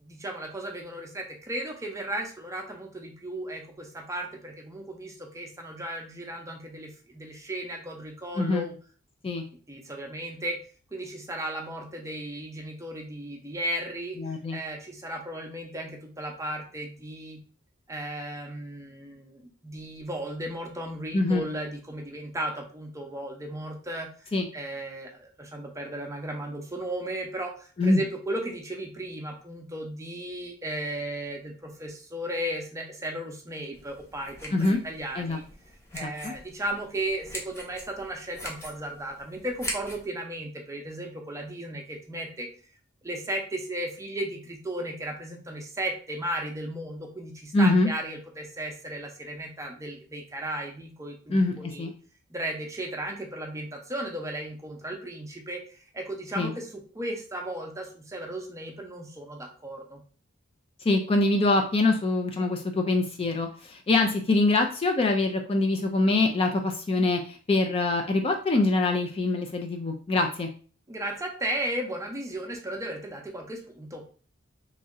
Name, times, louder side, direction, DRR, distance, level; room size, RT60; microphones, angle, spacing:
voice 1, 0.0-8.8 9.7-10.6 10.9-17.4 17.9-24.1 24.5-35.5 35.9-42.5 43.0-51.9 52.3-60.0 70.9-74.0, right 1 dB, 15° right, 2 dB, 0.6 m, -35 dB
voice 2, 14.2-14.6 21.1-21.4 24.3-24.5 27.8-28.0 34.5-34.8 35.2-35.4 36.0-36.3 47.5-47.9 51.3-51.9 56.4-56.5 60.8-70.5, left 2 dB, 30° left, 4 dB, 0.4 m, -24 dB
sound 1, 33.7-40.1, equal, 15° left, 0.8 m, -42 dB
3.0 x 2.7 x 3.6 m, 0.40 s
head